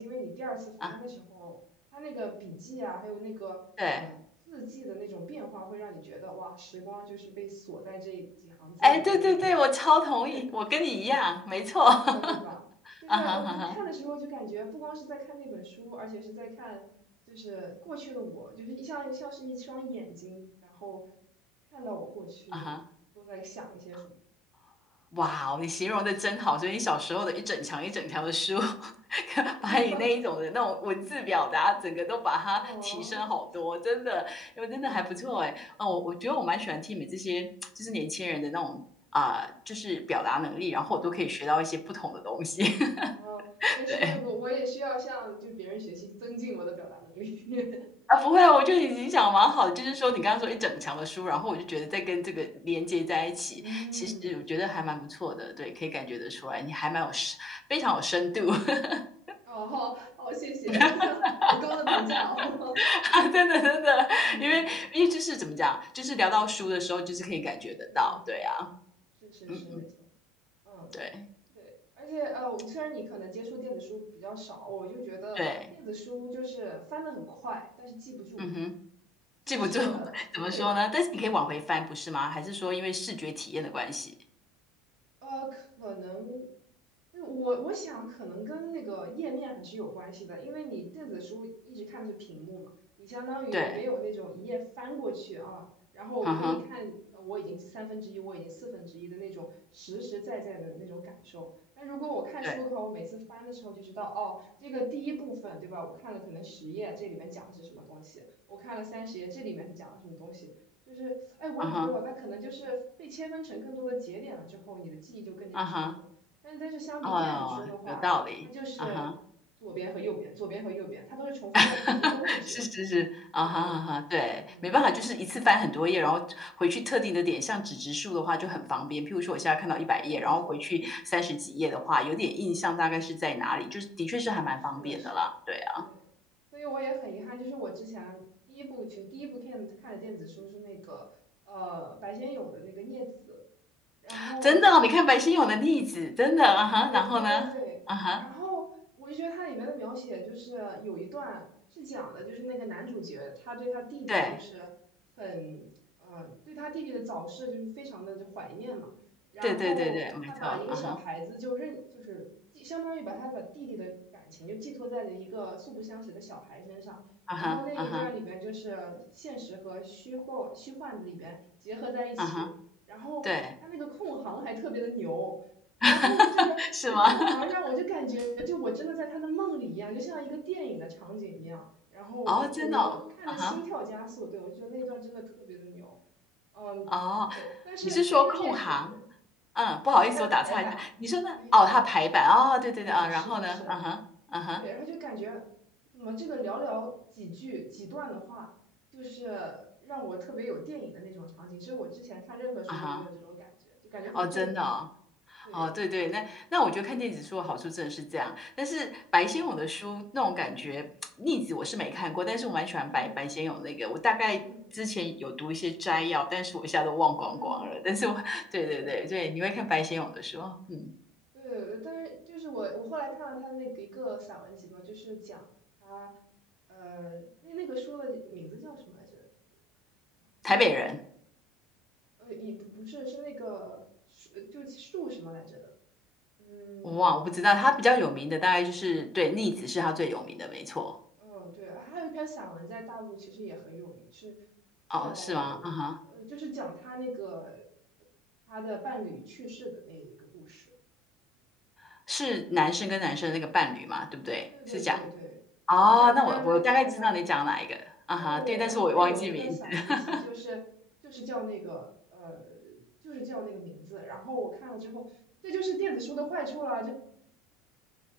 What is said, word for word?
因为你第二次涂啊。的时候，它那个笔记啊，还有那个，对。呃，字迹的那种变化，会让你觉得，哇，时光就是被锁在这几行字哎，里面。对对对，我超同意，我跟你一样，没错。是的是的。就是啊哈，我啊哈。看的时候就感觉不光是在看那本书，而且是在看就是过去的我，就是一像像是一双眼睛，然后看到我过去啊哈。都在想一些什么。哇哦，你形容得真好，就是你小时候的一整墙一整条的书，把你那一种的那种文字表达，整个都把它提升哦。好多，真的，因为真的还不错哎。哦，我我觉得我蛮喜欢听你们这些就是年轻人的那种，啊，就是表达能力，然后我都可以学到一些不同的东西。哦，但是对。我我也需要向就别人学习，增进我的表达能力。啊，不会啊，我觉得你你讲得蛮好的，就是说你刚刚说一整墙的书，然后我就觉得在跟这个连接在一起，其实嗯。我觉得还蛮不错的，对，可以感觉得出来，你还蛮有深非常有深度。哦，好，好，谢谢，很高的评价哦。真的真的，因为嗯。因为就是怎么讲，就是聊到书的时候，就是可以感觉得到，对啊。是是是，没嗯嗯。错。嗯，对。对，而且，呃，虽然你可能接触电子书比较少，我就觉得对。电子书就是翻得很快，但是记不住。嗯哼，记不住，就是怎么说对。呢？但是你可以往回翻，不是吗？还是说因为视觉体验的关系？呃，可能我我想可能跟那个页面还是有关系的，因为你电子书一直看的是屏幕嘛，你相当于没对。有那种一页翻过去啊，然后可以嗯哼。看，呃，我已经三分之一，我已经四分之一的那种实实在在的那种感受。但如果我看书的对。话，我每次翻的时候就知道，哦，这个第一部分，对吧？我看了可能十页，这里面讲的是什么东西，我看了三十页，这里面是讲的什么东西。就是，哎，我也不知道，嗯哼。那可能就是被切分成更多的节点了之后，你的记忆就更加深刻。嗯哼。但但是相比电子书哦，有的话，它道理，就是嗯哼。左边和右边，左边和右边，它都是重复在同一个位是置。是是，啊哈啊哈，对，没办法，就是一次翻很多页，然后回去特定的点，像纸质书的话就很方便。譬如说我现在看到一百页，然后回没错。去三十几页的话，有点印象大概是在哪里，就是的确是还蛮方是的是的，便的啦，对啊。对。所以我也很遗憾，就是我之前第一部其实第一部看看的电子书是那个，呃，白先勇的那个《孽子》，然真的哦，后你看白先勇的《逆子》，真的，啊哈，然对对对后呢？对，啊哈。然后我就觉得它里面的描写就是有一段是讲的就是那个男主角，他对他弟弟就对。是很呃，对他弟弟的早逝就是非常地就怀念嘛。对然对对对，没错，后他把一个小啊哈。孩子就认就是寄相当于把他的弟弟的感情就寄托在了一个素不相识的小孩身上。然后那啊哈，啊哈。一段里边就是现实和虚构虚幻里边结合在一起，啊哈，然后对。他那个控行还特别地牛。然后就是是吗？控行让我就感觉就我真的在他的梦里一样，就像一个电影的场景一样，然后哦，真的哦，我看啊哈。得心跳加速，对，我觉得那一段真的特别地牛。嗯，哦，对，但你是说是那个《孽子》控行？嗯，不好意思，我它的打岔一下，排版，你说那哦，它排版，哦，对对对，啊，然是后呢？啊是是。哈，啊对，哈。然后就感觉怎么这个寥寥几句几段的话，就是让我特别有电影的那种场景，是我之前看任何书都没有啊哈。这种感觉，就感觉哦，很真的哦。震撼。哦，对。对对，那那我觉得看电子书的好处真的是这样，但是白先勇的书那种感觉，逆子我是没看过，但是我蛮喜欢白白先勇那个，我大概嗯。之前有读一些摘要，但是我一下都忘光光了，但是我对对对对，你会看白先勇的书，嗯。对对对，但是就是我我后来看了他那个一个散文集嘛，就是讲他，呃，那那个书的名字叫什么来着？台北人。呃，也不不是，是那个树就树什么来着的。嗯。我忘了，我不知道，他比较有名的大概就是对，逆子是他最有名的，没错。嗯，对，还有一篇散文在大陆其实也很有名，是哦，是叫吗？啊哈。呃，就是讲他那个他的伴侣去世的那一个故事。是男生跟男生的那个伴侣嘛，对不对？对对是讲对对，是哦，那我讲他他我大概知道你讲哪一个，啊哈，对，对，但是我也然后他忘记名字。有一个散文集就是就是叫那个呃，就是叫那个名字，然后我看了之后这就是电子书的坏处了，就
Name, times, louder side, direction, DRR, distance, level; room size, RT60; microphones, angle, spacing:
voice 1, 0.0-1.6 1.9-3.6 3.9-4.2 4.5-9.5 10.2-10.4 12.1-12.6 13.0-16.8 17.3-21.0 21.7-22.8 23.1-24.1 25.7-26.0 29.5-30.0 32.5-33.5 34.7-35.2 40.7-41.1 43.1-43.4 43.7-47.9 53.5-54.4 56.1-56.3 59.4-61.2 61.4-62.7 64.2-64.7 67.9-68.2 69.2-69.9 70.7-70.9 71.5-75.4 75.7-78.4 79.5-80.2 80.5-80.7 83.6-83.8 85.2-86.5 87.1-92.7 93.0-95.7 95.9-99.5 99.7-101.5 101.8-110.5 110.9-115.9 116.4-118.1 118.4-119.1 119.6-122.6 123.4-123.7 124.4-124.7 130.0-130.6 134.7-135.2 135.8-135.9 136.5-138.2 138.5-141.1 141.5-143.4 144.0-144.6 146.8-147.8 148.2-148.7 149.0-151.4 151.7-154.7 155.2-155.7 156.0-158.9 159.3-162.2 162.5-167.0 167.4-172.5 172.9-173.3 173.6-175.3 175.8-176.6 176.9-181.6 181.9-186.0 186.5-186.9 187.3-189.0 190.1-190.7 191.3-191.6 192.8-193.7 194.5-195.4 195.9-198.5 198.9-204.5 205.4-205.7 212.8-213.2 214.4-214.7 217.2-217.7 218.7-218.9 221.3-225.4 225.8-226.1 226.7-229.2 230.4-230.9 232.2-233.8 234.1-235.7 236.4-237.1 241.2-244.3 245.0-245.6 246.0-247.7 248.5-250.7 254.5-255.3 255.8-257.4 258.2-260.6 261.0-265.0 265.4-266.9, right 2 dB, 70° right, 1 dB, 0.8 m, -38 dB
voice 2, 3.8-4.1 8.8-12.4 12.9-13.8 22.5-22.8 25.1-37.5 37.8-38.8 39.1-43.1 43.6-44.2 48.1-59.0 60.7-61.6 61.9-62.5 62.8-68.8 69.5-69.9 70.9-71.3 75.4-75.6 78.4-78.7 79.5-84.1 93.5-93.8 96.2-96.6 102.4-102.6 111.6-111.9 115.5-116.0 117.0-118.5 118.8-119.1 121.5-135.9 144.1-147.5 147.9-148.3 154.1-154.4 159.4-160.6 160.8-160.9 167.3-168.1 172.2-172.5 173.3-173.5 175.8-177.4 182.3-183.0 183.3-183.6 186.9-187.4 187.8-188.9 189.6-194.0 194.3-194.6 202.7-203.0 204.1-204.8 205.3-210.9 211.2-214.4 214.7-220.9 230.4-231.0 236.8-241.0 244.9-246.0 252.1-254.5 254.7-255.0 255.7-260.2, left 3 dB, 20° left, 6 dB, 0.4 m, -28 dB
2.3 x 2.1 x 3.6 m, 0.64 s
hypercardioid pair, 85°, 0 cm